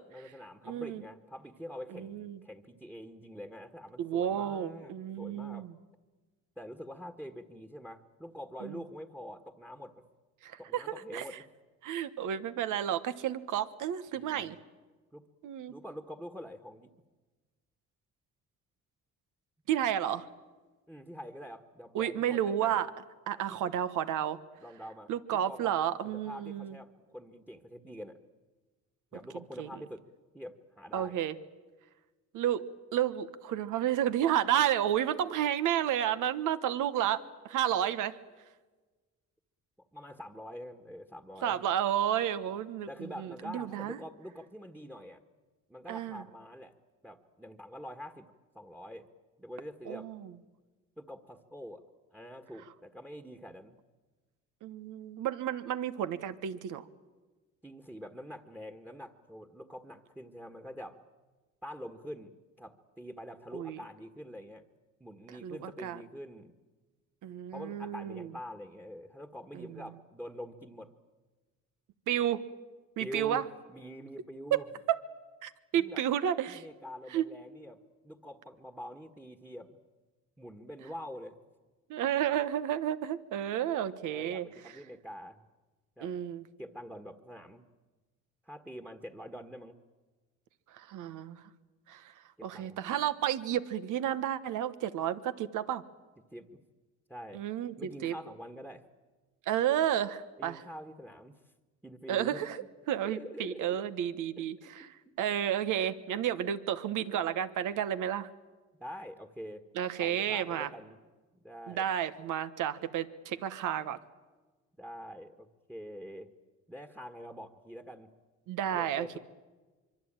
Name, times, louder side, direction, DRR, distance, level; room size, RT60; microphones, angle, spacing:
voice 1, 0.1-4.9 5.2-5.7 6.6-10.0 10.6-11.4 14.1-14.6 15.1-15.2 15.7-16.9 20.9-22.8 23.5-23.8 24.6-25.8 26.0-28.2 29.1-30.0 30.3-31.2 39.9-41.6 42.9-45.2 45.7-46.7 47.0-49.1 49.4-50.1 51.0-51.8 52.1-53.8 57.6-61.0 61.6-64.6 65.0-66.5 67.5-70.9 73.0-74.7 75.7-76.0 76.5-79.8 80.4-81.4 84.1-85.5 86.0-86.1 86.6-87.6 88.4-89.8 92.4-92.8 96.3-96.6 97.1-97.4 97.8-98.8 100.4-101.4 101.8-102.4 103.0-103.9 104.4-104.7 108.8-109.6 110.0-111.0 111.4-111.9 114.8-116.3 116.7-118.1 118.7-119.2, equal, 5° right, 7 dB, 1.6 m, -45 dB
voice 2, 0.6-1.0 1.9-2.4 4.0-5.7 8.6-8.8 10.4-11.3 11.8-14.6 15.4-15.7 19.7-20.3 21.9-22.9 23.3-24.4 25.1-26.8 29.6-29.7 30.9-31.3 32.3-32.6 32.9-38.2 41.4-44.0 45.9-46.2 49.9-50.3 54.6-56.8 63.5-63.8 65.4-66.0 67.2-68.3 69.5-69.8 72.1-72.4 73.0-73.4 74.5-75.0 75.4-76.6 77.1-77.2 81.9-84.4 86.0-86.4 90.7-91.4 91.9-92.1 92.4-95.8 97.3-98.1 99.5-100.6 102.1-102.6 102.9-104.9 105.2-108.3 109.7-110.7 111.7-114.0 118.5-119.2, right 10 dB, 85° right, 12 dB, 1.3 m, -31 dB
25.0 x 24.0 x 9.0 m, 1.3 s
cardioid pair, 90°, 30 cm